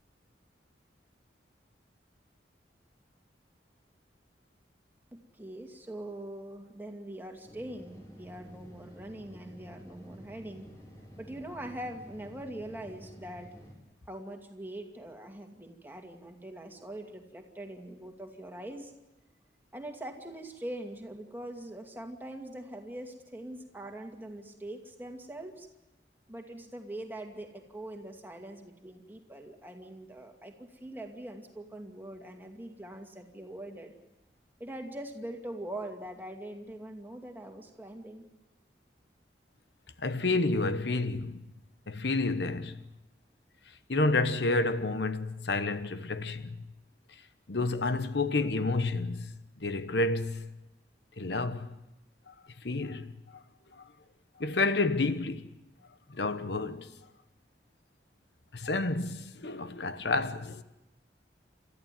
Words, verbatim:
Okay, so then we are staying, we are no more running, and we are no more hiding. But you know, I have never realized that how much weight uh, I have been carrying until I saw it reflected in both of your eyes. And it's actually strange uh, because uh, sometimes the heaviest things aren't the mistakes themselves, but it's the way that they echo in the silence between people. I mean, the, I could feel every unspoken word and every glance that we avoided. It had just built a wall that I didn't even know that I was climbing. I feel you, I feel you. I feel you there. You know that shared a moment's silent reflection. Those unspoken emotions, the regrets, the love, the fear. We felt it deeply, without words. A sense of catharsis.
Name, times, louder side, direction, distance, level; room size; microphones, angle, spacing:
voice 1, 5.1-10.7 11.2-13.5 14.1-18.9 19.7-25.7 26.3-33.9 34.6-38.3, right 1 dB, 10° right, 2.4 m, -43 dB
sound 1, 7.4-13.7, equal, 20° left, 4.0 m, -51 dB
voice 2, 40.0-41.4 41.9-42.8 43.9-46.6 47.5-49.3 49.6-50.4 51.2-51.7 52.3-52.4 52.6-53.1 54.4-55.5 56.1-56.9 58.5-60.6, left 3 dB, 75° left, 1.1 m, -29 dB
29.0 x 14.0 x 9.1 m
head